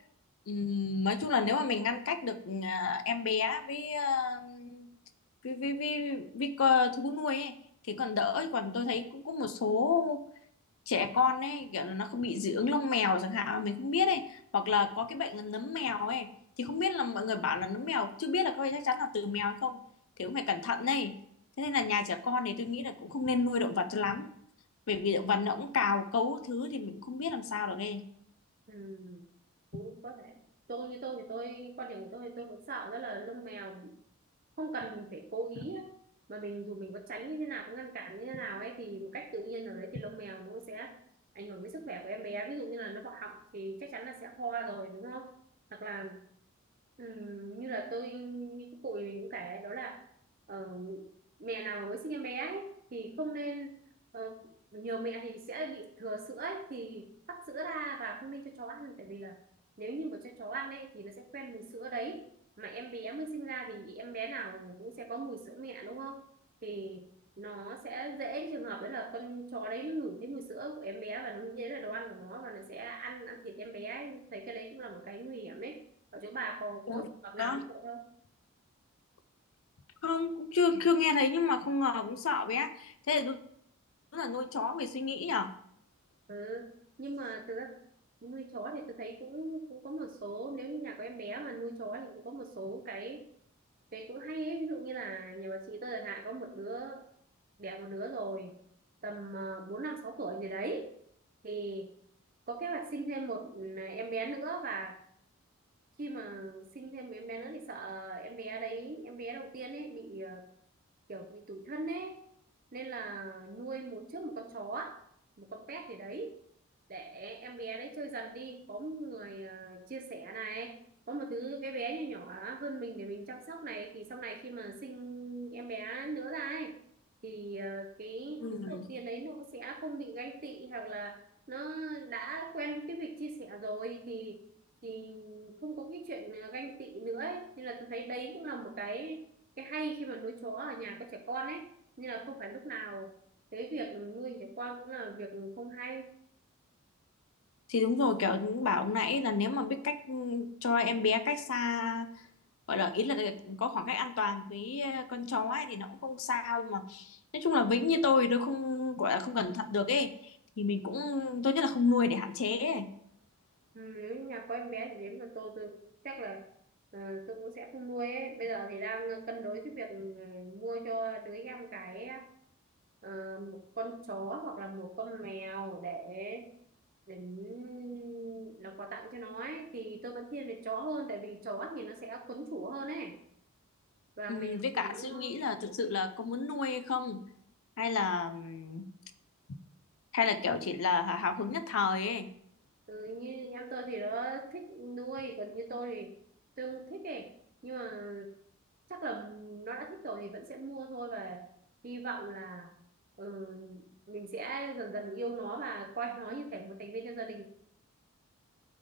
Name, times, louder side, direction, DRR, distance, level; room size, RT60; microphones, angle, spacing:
voice 1, 0.5-4.9 5.4-7.5 7.9-10.2 10.9-16.3 16.6-19.8 20.2-21.1 21.6-24.3 24.9-28.0 76.9-77.1 77.4-77.6 80.0-83.4 84.1-85.5 128.4-128.9 147.7-152.1 152.7-162.9 184.3-187.2 187.8-188.9 190.1-192.3, left 5 dB, 70° left, 12 dB, 0.5 m, -30 dB
voice 2, 28.7-29.3 29.7-30.3 30.7-34.0 34.6-35.9 36.3-40.9 41.3-45.3 45.7-46.2 47.0-50.0 50.5-51.1 51.4-53.8 54.1-54.4 54.7-59.4 59.8-62.2 62.6-66.2 66.6-67.1 67.4-75.8 76.1-78.1 86.3-86.7 87.0-87.8 88.2-93.3 93.9-97.0 97.6-98.6 99.0-100.9 101.4-101.9 102.5-105.0 106.0-110.4 111.1-112.2 112.7-115.0 115.4-116.4 116.9-120.8 121.1-126.8 127.2-131.2 131.5-134.4 134.8-139.2 139.6-141.6 142.0-143.1 143.5-146.1 163.7-165.8 166.0-166.4 166.9-172.3 173.0-176.5 177.1-183.2 184.2-185.4 192.9-196.1 196.6-197.3 197.6-198.3 198.9-201.5 201.8-202.7 203.2-207.5, right 3 dB, 40° right, 5 dB, 0.7 m, -40 dB
9.6 x 3.9 x 3.7 m, 0.68 s
head